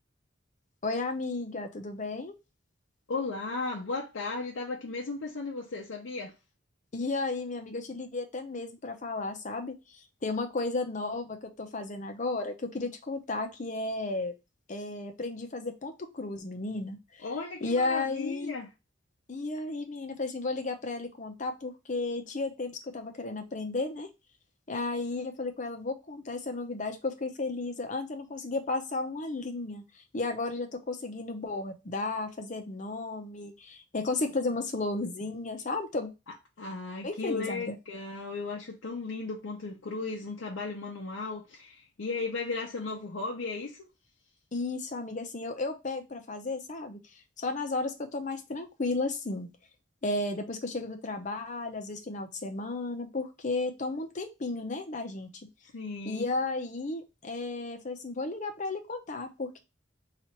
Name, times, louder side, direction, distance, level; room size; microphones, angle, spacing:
voice 1, 0.8-2.3 6.9-14.3 14.7-17.3 17.6-18.5 19.3-24.1 24.7-29.8 30.1-36.1 37.0-37.8 44.5-47.0 47.4-49.5 50.0-55.3 56.0-59.6, left 3 dB, 40° left, 0.7 m, -33 dB
voice 2, 3.1-6.3 17.2-18.7 36.6-43.8 55.7-56.3, left 3 dB, 90° left, 0.6 m, -35 dB
3.0 x 2.5 x 4.3 m
head